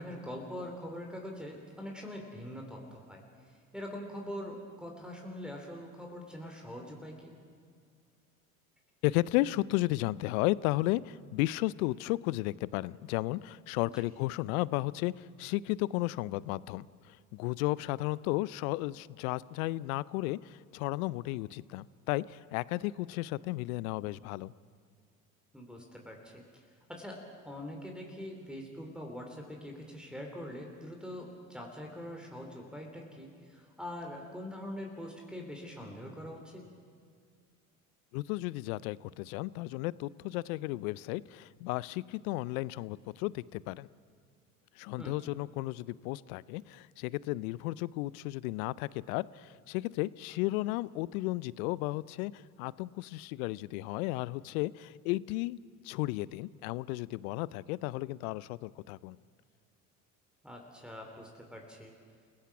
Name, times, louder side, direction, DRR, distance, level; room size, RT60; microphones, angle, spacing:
voice 1, 0.0-3.2 3.7-7.4 13.9-14.0 25.5-26.6 26.9-36.7 45.0-45.1 60.4-61.9, left 1 dB, ahead, 0 dB, 3.4 m, -43 dB
voice 2, 9.0-24.5 38.1-43.9 44.8-55.6 55.8-59.2, left 18 dB, 75° left, 21 dB, 0.6 m, -34 dB
28.5 x 17.0 x 6.0 m, 2.1 s
hypercardioid pair, 70°, 43 cm